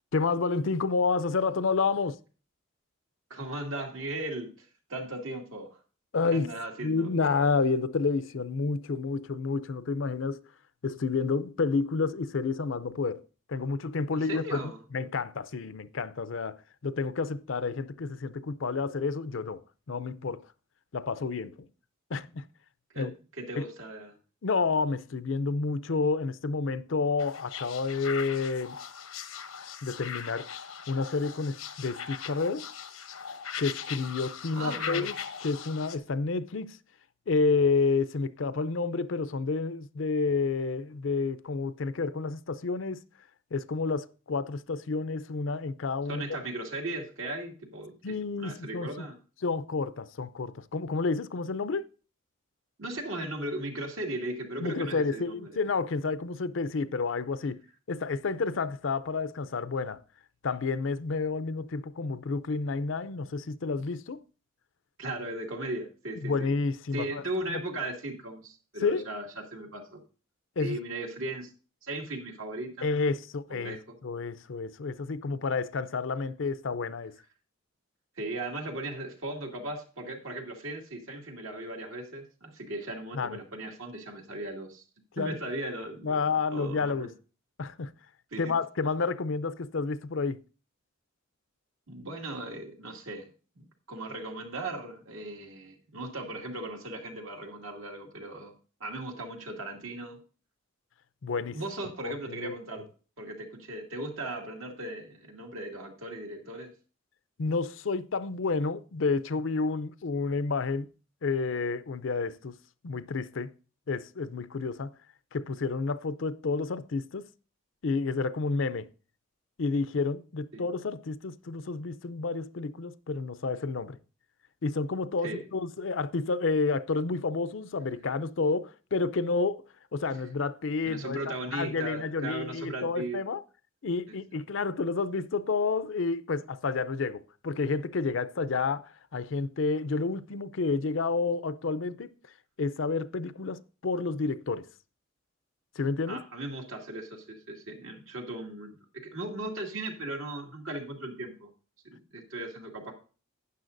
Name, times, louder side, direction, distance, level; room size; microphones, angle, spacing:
voice 1, 0.1-2.2 6.1-6.5 6.8-10.4 10.8-13.2 13.5-14.6 14.9-20.5 20.9-21.7 22.1-22.4 23.0-23.1 23.6-23.7 24.4-28.8 29.8-30.6 30.9-32.7 33.6-35.1 35.4-36.8 37.3-43.0 43.5-46.2 48.0-49.0 49.4-51.9 54.6-57.6 57.9-60.0 60.4-64.2 66.2-67.2 67.5-67.6 68.8-69.1 70.6-70.8 72.8-77.2 83.1-83.4 85.2-85.4 86.0-87.1 87.6-87.9 88.4-90.4 101.2-101.6 102.0-102.5 107.4-110.9 111.2-112.6 112.8-113.5 113.9-114.9 115.3-117.3 117.8-118.9 119.6-124.0 124.6-129.6 129.9-133.4 133.8-142.1 142.6-144.7 145.8-146.2, left 4 dB, 65° left, 0.5 m, -30 dB
voice 2, 3.3-5.7 6.3-7.1 14.1-14.8 22.9-24.2 34.6-35.1 46.1-47.9 48.4-49.1 52.8-55.6 65.0-66.5 66.9-70.0 70.6-71.5 71.8-72.9 73.5-73.8 78.2-84.8 85.2-87.1 88.3-88.6 91.9-93.3 93.9-98.5 98.8-100.2 101.5-102.8 103.2-106.7 120.5-120.6 125.2-125.5 130.8-133.2 146.1-148.8 149.0-151.5 151.8-152.9, right 1 dB, 80° right, 2.3 m, -37 dB
sound 1, 27.2-36.0, left 8 dB, 85° left, 0.9 m, -39 dB
12.5 x 9.7 x 2.6 m
head